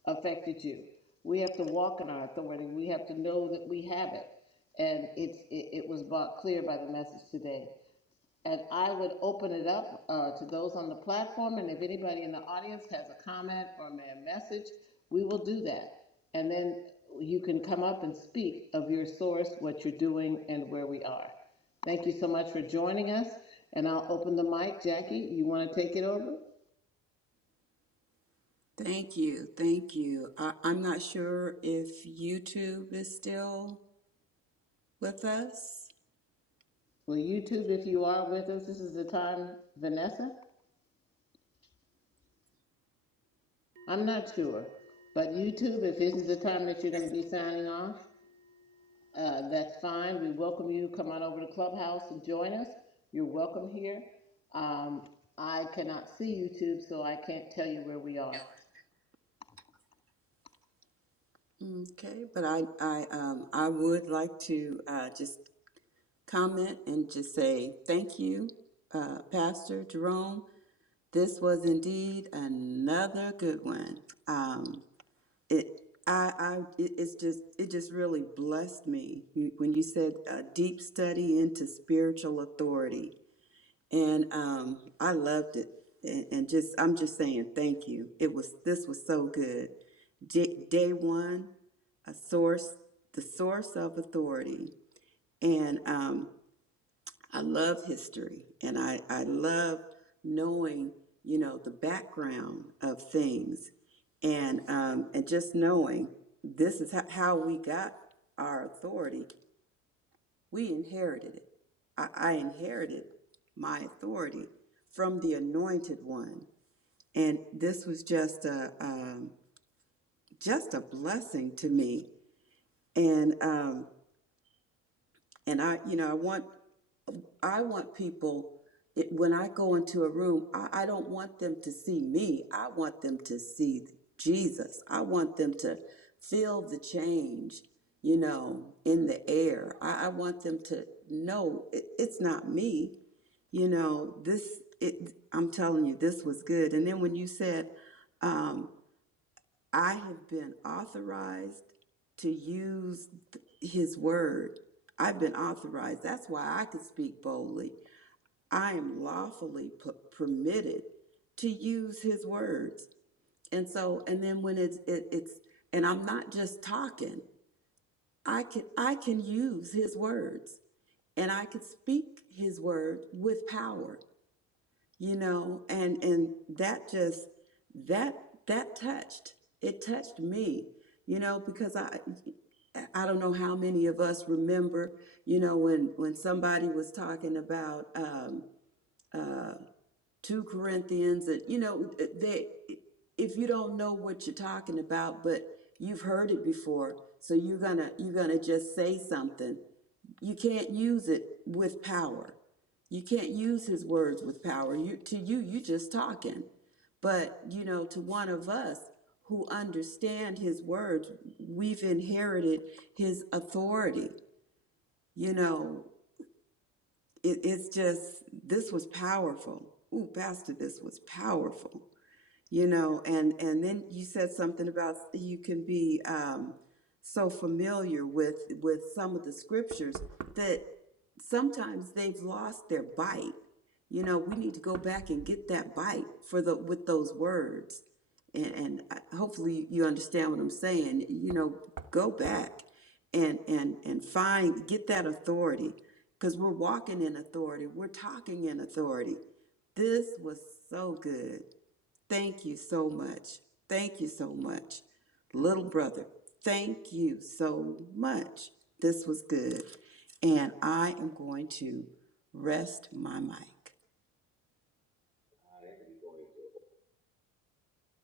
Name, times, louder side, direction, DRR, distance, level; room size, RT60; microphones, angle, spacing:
voice 1, 0.0-0.8 1.2-4.3 4.7-7.7 8.4-14.7 15.1-15.9 16.3-16.8 17.1-21.3 21.8-26.4 37.1-40.3 43.9-44.7 45.1-48.1 49.1-52.7 53.1-54.0 54.5-55.0 55.4-58.4, left 2 dB, 15° left, 6 dB, 2.1 m, -34 dB
voice 2, 28.8-33.8 35.0-35.7 58.3-58.4 61.6-65.3 66.3-68.5 68.9-70.4 71.1-74.0 74.3-74.8 75.5-75.7 76.1-83.1 83.9-85.7 86.0-89.7 90.2-91.5 92.1-92.7 93.1-94.7 95.4-96.3 97.3-99.8 100.2-100.9 101.2-103.6 104.2-106.1 106.4-107.9 108.4-109.3 110.5-111.3 112.0-113.0 113.6-114.5 114.9-116.4 117.1-119.3 120.4-122.0 123.0-123.9 125.5-126.4 127.1-128.4 129.0-133.8 134.2-135.8 136.2-137.6 138.0-142.9 143.5-144.5 144.8-148.7 149.7-151.5 152.2-153.0 153.3-154.5 155.0-157.7 158.5-160.8 161.4-162.7 163.5-165.2 165.7-167.2 168.2-170.4 171.2-172.1 172.3-174.0 175.0-177.2 177.7-178.1 178.5-179.2 179.6-180.6 181.1-182.2 182.7-188.4 189.1-189.6 190.2-192.8 193.2-195.4 195.8-196.9 197.2-199.6 200.2-202.3 202.9-206.4 207.0-208.8 209.3-214.1 215.2-215.8 217.2-218.0 218.3-219.7 219.9-221.5 222.5-226.5 227.1-230.0 230.4-230.6 231.3-233.3 233.9-237.8 238.3-241.6 241.9-242.5 242.8-245.7 246.2-249.2 249.8-250.4 250.7-251.4 252.1-253.4 253.7-254.8 255.3-256.0 256.4-258.5 258.8-261.9 262.3-263.5, right 2 dB, 35° right, 8 dB, 2.0 m, -32 dB
sound 1, 43.7-49.4, left 1 dB, 90° right, 5.2 m, -59 dB
Knock, 229.7-230.7 233.1-233.2 234.0-235.8 236.1-236.7 238.4-238.5 241.2-241.5 241.8-242.0 242.2-242.5, right 6 dB, 60° right, 2.3 m, -45 dB
voice 3, 265.4-266.6, left 1 dB, 15° right, 5 dB, 4.3 m, -51 dB
28.0 x 18.0 x 8.8 m, 0.80 s
supercardioid pair, 90°, 38 cm